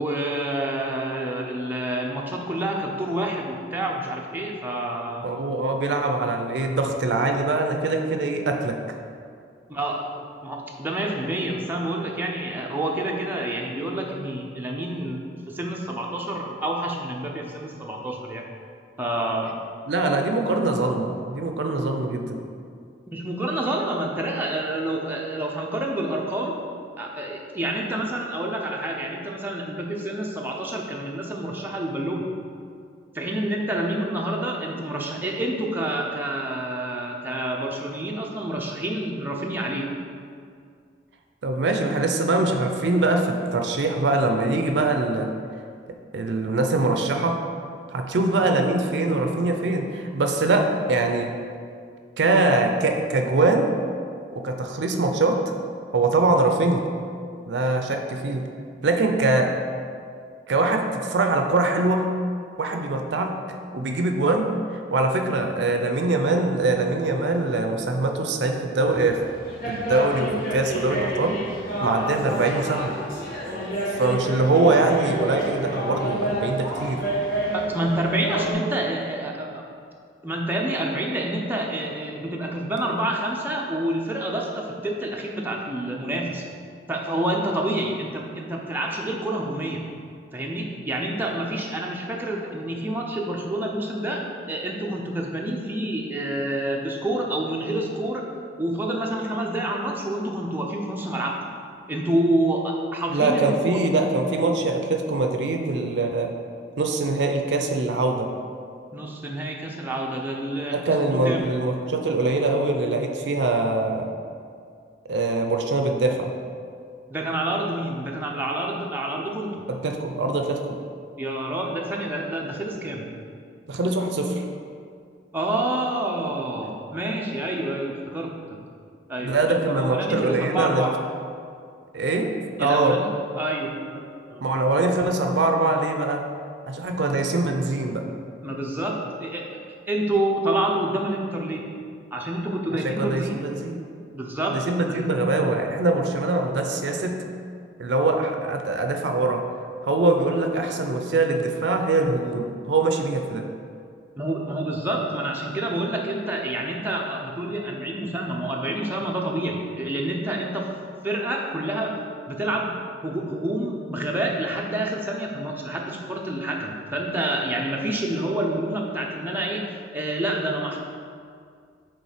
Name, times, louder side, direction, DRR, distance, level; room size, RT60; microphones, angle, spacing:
voice 1, 0.0-5.2 9.7-10.1 10.4-18.4 19.0-19.5 23.1-26.6 27.0-32.2 33.1-39.8 77.5-79.6 80.2-86.4 86.9-89.8 90.3-94.2 94.5-98.3 98.6-101.3 101.9-103.8 108.9-111.5 117.1-119.6 121.2-123.1 125.3-128.6 129.1-131.0 132.6-133.1 133.4-134.4 138.4-139.6 139.9-141.7 142.1-143.4 144.1-144.6 144.9-145.0 154.2-160.7 161.0-161.9 162.3-162.7 163.0-170.8, right 1 dB, 10° right, -1 dB, 0.5 m, -28 dB
voice 2, 5.2-9.0 19.9-22.4 41.4-45.3 46.1-47.4 47.9-51.3 52.2-53.7 54.3-55.4 55.9-56.8 57.4-58.5 58.8-59.5 60.5-62.1 62.6-69.2 69.7-71.4 71.8-72.9 74.0-77.0 103.1-106.3 106.8-108.3 110.7-114.1 115.1-116.3 119.7-120.6 123.7-124.5 129.2-130.8 131.9-132.3 132.6-132.9 134.4-136.2 136.7-138.1 142.8-143.8 144.5-147.2 147.8-149.4 149.8-153.5, right 2 dB, 75° right, 5 dB, 0.5 m, -23 dB
sound 1, 68.8-78.5, right 1 dB, 55° left, 1.3 m, -29 dB
5.3 x 3.6 x 4.9 m, 2.2 s
head